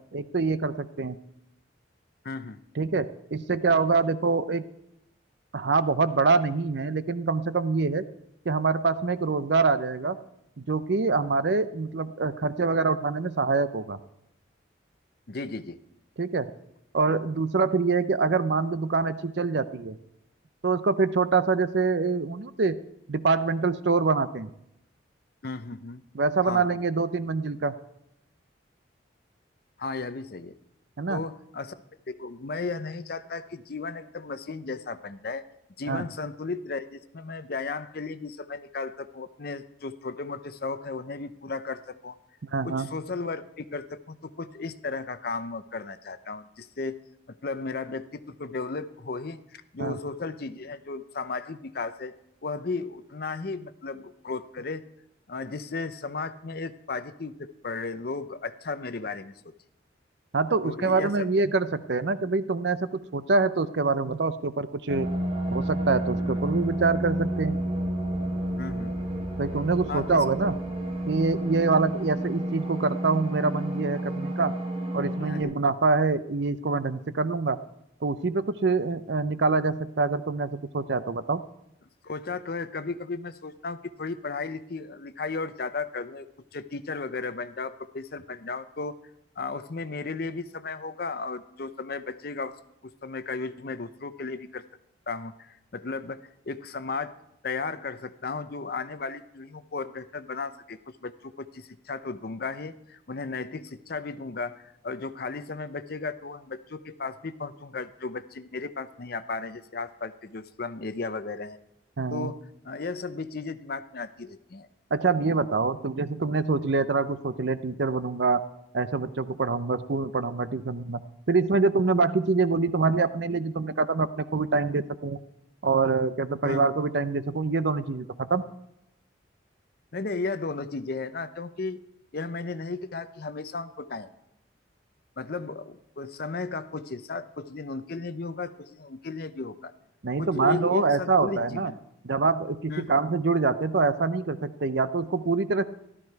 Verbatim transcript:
एक तो ये कर सकते हैं, हम्म ठीक है। इससे क्या होगा देखो, एक हाँ बहुत बड़ा नहीं है लेकिन कम से कम ये है कि हमारे पास में एक रोजगार आ जाएगा जो कि हमारे मतलब अ, खर्चे वगैरह उठाने में सहायक होगा। जी जी जी। ठीक है। और दूसरा फिर ये है कि अगर मान लो दुकान अच्छी चल जाती है तो उसको फिर छोटा सा जैसे ए, वो नहीं होते डिपार्टमेंटल स्टोर बनाते हैं, हम्म हम्म हम्म, वैसा बना हाँ लेंगे दो तीन मंजिल का। हाँ, यह भी सही है। है ना। तो असल में देखो, मैं यह नहीं चाहता कि जीवन एकदम मशीन जैसा बन जाए। जीवन हाँ संतुलित रहे, जिसमें मैं व्यायाम के लिए भी समय निकाल सकूं, अपने जो छोटे मोटे शौक है उन्हें भी पूरा कर सकूं, हाँ कुछ हाँ सोशल वर्क भी कर सकूं। तो कुछ इस तरह का काम करना चाहता हूं जिससे मतलब मेरा व्यक्तित्व तो डेवलप हो ही, जो हाँ सोशल चीजें हैं, जो सामाजिक विकास है, वह भी उतना ही मतलब ग्रोथ करे, अ, जिससे समाज में एक पॉजिटिव इफेक्ट पड़े, लोग अच्छा मेरे बारे में सोचे। हाँ। तो तो उसके बारे यह में सब। ये कर सकते हैं ना कि भाई तुमने ऐसा कुछ सोचा है तो उसके बारे में बताओ, उसके ऊपर कुछ हो सकता है तो उसके ऊपर भी विचार कर सकते हैं। हम्म हम्म। भाई तुमने कुछ हाँ, सोचा होगा ना किसी। कि ये ये वाला ऐसे इस चीज को करता हूँ, मेरा मन ये है करने का और इसमें हाँ ये जी। मुनाफा है, ये इसको मैं ढंग से कर लूंगा, तो उसी पे कुछ अ, अ, निकाला जा सकता है। अगर तुमने ऐसा कुछ सोचा है तो बताओ। सोचा तो है, कभी कभी मैं सोचता हूँ कि थोड़ी पढ़ाई लिखी लिखाई और ज्यादा कर लूँ, कुछ टीचर वगैरह बन जाओ, प्रोफेसर बन जाओ, तो आ, उसमें मेरे लिए भी समय होगा, और जो समय बचेगा उस उस समय का यूज मैं दूसरों के लिए भी कर सकता हूँ। मतलब एक समाज तैयार कर सकता हूँ जो आने वाली पीढ़ियों को और बेहतर बना सके। कुछ बच्चों को अच्छी शिक्षा तो दूंगा ही, उन्हें नैतिक शिक्षा भी दूंगा, और जो खाली समय बचेगा तो उन बच्चों के पास भी पहुंचूंगा जो बच्चे मेरे पास नहीं आ पा रहे हैं, जैसे आसपास के जो स्लम एरिया वगैरह है। हाँ तो हाँ। अ, यह सब भी चीजें दिमाग में आती रहती हैं। अच्छा अब ये बताओ, तुम जैसे तुमने सोच लिया, तरह कुछ सोच लिया, टीचर बनूंगा, ऐसे बच्चों को पढ़ाऊंगा, स्कूल में पढ़ाऊंगा, ट्यूशन दूंगा, फिर इसमें जो तुमने बाकी चीजें बोली तुम्हारे लिए, अपने लिए जो तुमने कहा था मैं अपने को भी टाइम दे सकूं और कहते परिवार को हम्म। भी टाइम दे सकूं, ये दोनों चीजें तो खत्म। नहीं नहीं, यह दोनों चीजें है ना, क्योंकि यह मैंने नहीं कहा कि हमेशा उनको टाइम, मतलब समय का कुछ हिस्सा कुछ दिन उनके लिए भी होगा, कुछ दिन उनके लिए भी होगा। नहीं तो कुछ मान लो एक एक ऐसा होता संतुलित है ना, जीवन। जब आप किसी हम्म काम से जुड़ जाते हैं तो ऐसा नहीं कर सकते, या तो उसको पूरी तरह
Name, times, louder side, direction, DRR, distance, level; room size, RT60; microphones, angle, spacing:
voice 1, 0.1-1.2 2.8-4.6 5.5-8.0 8.5-10.2 10.6-14.0 16.2-16.5 16.9-20.0 20.6-22.8 23.1-24.5 26.1-27.7 31.0-31.2 35.9-36.1 42.5-42.9 49.8-50.0 60.3-65.1 65.5-67.6 69.4-70.6 71.1-74.5 74.9-77.6 78.0-81.4 112.0-112.3 114.9-118.4 118.7-121.0 121.3-125.2 125.6-128.4 140.0-141.7 142.0-145.6, right 4 dB, 60° right, 14 dB, 0.6 m, -25 dB
voice 2, 2.2-2.6 15.3-15.8 25.4-26.0 26.4-26.7 29.8-30.6 31.1-31.7 32.1-35.4 35.8-42.2 42.6-47.0 47.3-52.1 52.4-54.8 55.3-59.5 60.6-61.1 68.6-69.0 69.9-70.2 75.1-75.5 82.0-86.3 86.5-89.0 89.4-92.5 92.8-94.6 95.1-97.2 97.4-111.6 112.1-114.7 126.4-126.7 129.9-131.8 132.1-134.1 135.2-139.7 140.2-141.8 142.7-142.9, left 4 dB, 50° left, 12 dB, 0.6 m, -35 dB
sound 1, 64.9-75.4, right 1 dB, 30° right, 3.1 m, -30 dB
13.5 x 12.5 x 4.6 m, 0.81 s
head